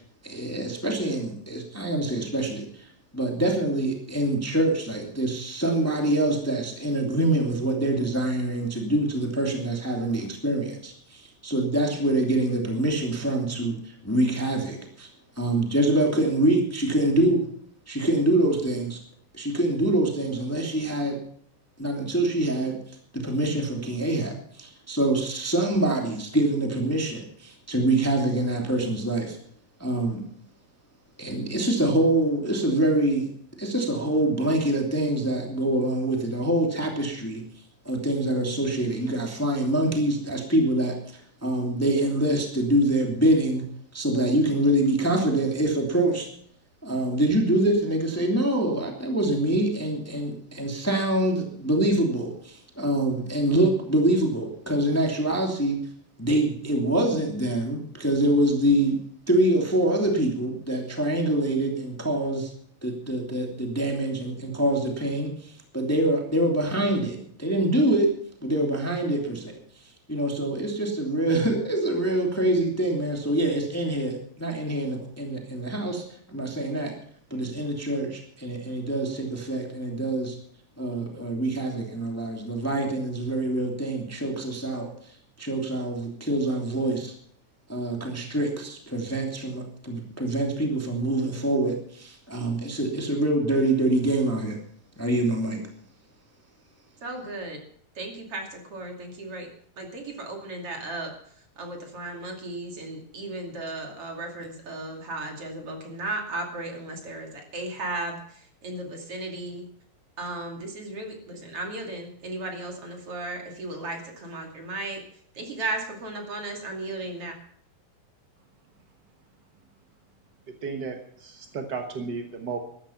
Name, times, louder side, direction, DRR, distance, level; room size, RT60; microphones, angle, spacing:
voice 1, 0.2-2.9 3.1-15.1 15.4-17.5 17.9-19.0 19.3-21.2 21.8-22.8 23.1-29.4 29.8-30.2 31.2-33.3 33.6-37.4 37.8-41.0 41.4-43.7 43.9-46.3 46.8-55.8 56.2-59.0 59.3-62.5 62.8-68.1 68.4-69.5 70.1-76.9 77.3-80.4 80.8-84.9 85.4-87.1 87.7-94.6 95.0-95.6, right 1 dB, 5° left, 1 dB, 2.0 m, -25 dB
voice 2, 97.0-97.6 97.9-99.5 99.8-109.7 110.2-115.0 115.3-117.4, right 2 dB, 45° right, 2 dB, 3.3 m, -35 dB
voice 3, 120.6-122.6, right 5 dB, 60° right, 4 dB, 1.1 m, -34 dB
14.5 x 12.5 x 5.8 m, 0.62 s
omnidirectional pair, 3.9 m